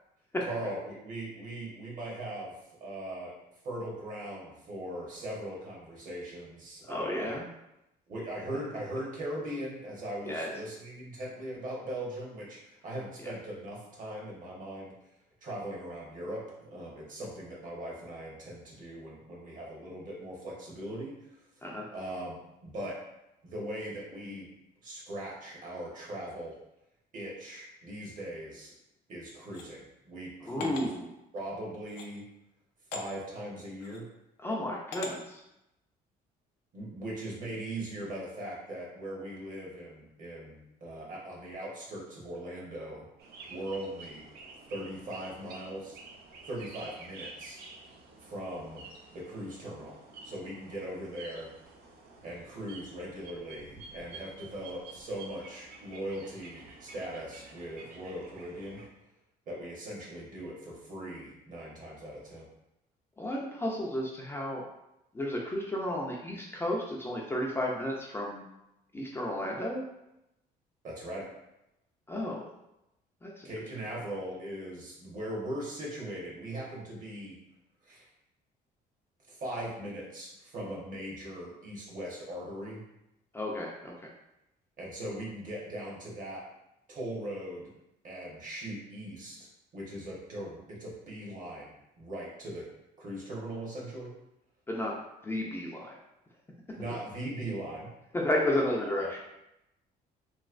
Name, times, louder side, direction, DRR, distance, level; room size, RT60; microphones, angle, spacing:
voice 1, 0.4-2.5 2.8-3.3 3.6-7.4 8.1-14.9 15.4-21.1 21.9-22.4 22.6-23.0 23.4-24.5 24.8-26.6 27.1-28.7 29.1-30.9 31.3-32.2 32.9-34.0 36.7-43.0 43.5-44.2 44.7-46.0 46.5-47.6 48.2-48.8 49.1-50.0 50.2-51.5 52.2-58.8 59.5-62.5 70.8-71.3 73.4-77.4 77.8-78.0 79.3-82.8 84.8-86.4 86.9-87.7 88.0-89.4 89.7-92.7 93.0-94.1 96.8-97.9 98.8-99.1, right 1 dB, 50° right, -3 dB, 1.3 m, -40 dB
voice 2, 6.9-7.5 10.3-10.5 13.2-13.3 21.6-21.9 30.4-31.1 34.4-35.4 63.2-64.6 65.1-68.4 68.9-69.9 72.1-72.5 73.2-73.5 83.3-84.1 94.7-94.9 95.2-95.9 98.1-99.2, left 1 dB, 15° left, -3 dB, 0.5 m, -32 dB
sound 1, 29.5-29.7 30.6-30.9 31.9-32.1 32.9-33.0 33.8-34.0 34.9-35.1, left 4 dB, 75° left, 0.5 m, -40 dB
sound 2, 43.2-58.9, right 3 dB, 75° right, 0.5 m, -50 dB
3.1 x 2.8 x 2.5 m, 0.88 s
cardioid pair, 110°, 17 cm